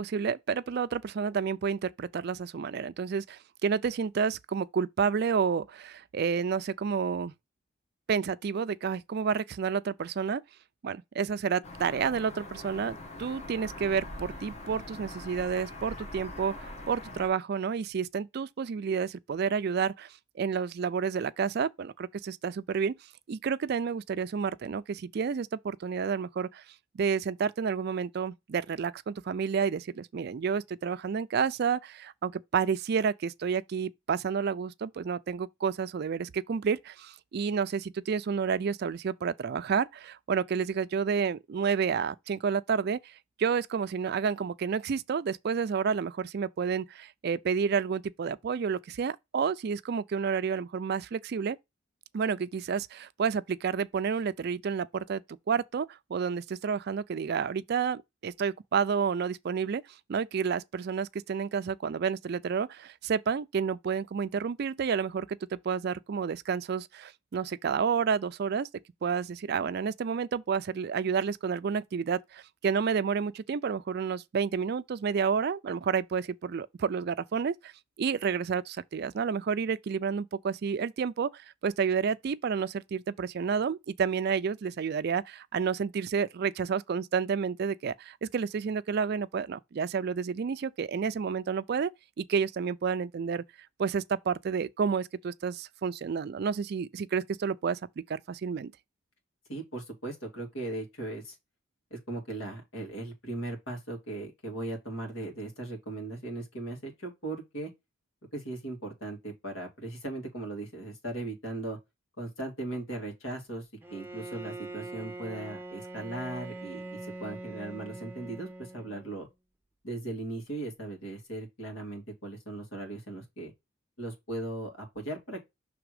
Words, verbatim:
posible, pero pues la otra persona también puede interpretarlas a su manera. Entonces, que no te sientas como culpable o, eh, no sé, como pensativo de que: "Ay, ¿cómo va a reaccionar la otra persona?". Bueno, esa será tarea de la otra persona. Tú tienes que ver por ti, por tus necesidades, por tu tiempo, por tu trabajo, ¿no? Y si está en tus posibilidades el poder ayudar en las labores de la casa, bueno, creo que eso está súper bien. Y creo que también me gustaría sumarte, ¿no? Que si tienes esta oportunidad, a lo mejor, de sentarte en algún momento de relax con tu familia y decirles: "Miren, yo estoy trabajando en casa, aunque pareciera que estoy aquí pasándola a gusto, pues no, tengo cosas o deberes que cumplir". Y no sé, si tú tienes un horario establecido para trabajar, bueno, que les digas: "Yo de nueve a cinco de la tarde, yo es como si no hagan como que no existo, después de esa hora a lo mejor sí me pueden, eh, pedir algún tipo de apoyo, lo que sea". O si es como que un horario a lo mejor más flexible, bueno, que quizás puedas aplicar de poner un letrerito en la puerta de tu cuarto o donde estés trabajando que diga: "Ahorita estoy ocupado o no disponible", ¿no? Y que las personas que estén en casa cuando vean este letrero sepan que no pueden como interrumpirte y a lo mejor que tú te puedas dar como descansos, no sé, cada hora, dos horas, de que puedas decir: "Ah, bueno, en este momento puedo hacerle ayudarles con alguna actividad que no me demore mucho tiempo", a lo mejor unos veinte minutos, media hora, a lo mejor ahí puedes ir por lo por los garrafones y regresar a tus actividades, ¿no? A lo mejor ir equilibrando un poco así el tiempo, pues te ayudaría a ti para no sentirte presionado y también a ellos les ayudaría a no sentirse rechazados constantemente de que: "Es que le estoy diciendo que lo haga y no puede". No, ya se habló desde el inicio que en ese momento no puede y que ellos también puedan entender, pues, esta parte de cómo es que tú estás funcionando. No sé si si crees que esto lo puedas aplicar fácilmente. Sí, por supuesto, creo que de hecho es es como que la el el primer paso que que voy a tomar de de estas recomendaciones que me has hecho, porque creo que sí es importante para, precisamente como lo dices, estar evitando constantemente rechazos y que incluso la situación pueda escalar y y se puedan generar malos entendidos, pues hablarlo desde el inicio y establecer claramente cuáles son los horarios en los que los puedo apoyar para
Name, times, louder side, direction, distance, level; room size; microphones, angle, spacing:
voice 1, 0.0-7.3 8.1-10.4 10.8-23.0 23.3-26.6 26.9-43.1 43.4-51.6 52.1-55.2 55.5-59.8 60.1-68.7 69.0-77.7 78.0-91.9 92.2-93.4 93.8-98.7, right 6 dB, 50° right, 0.4 m, -30 dB
sound 1, 11.6-17.3, left 1 dB, 35° left, 1.3 m, -43 dB
voice 2, 99.5-101.4 101.9-107.7 108.3-111.8 112.2-119.3 119.8-123.5 124.0-125.4, right 2 dB, 75° left, 2.4 m, -38 dB
Bowed string instrument, 113.8-119.2, right 2 dB, 10° right, 0.6 m, -43 dB
6.0 x 3.5 x 4.8 m
head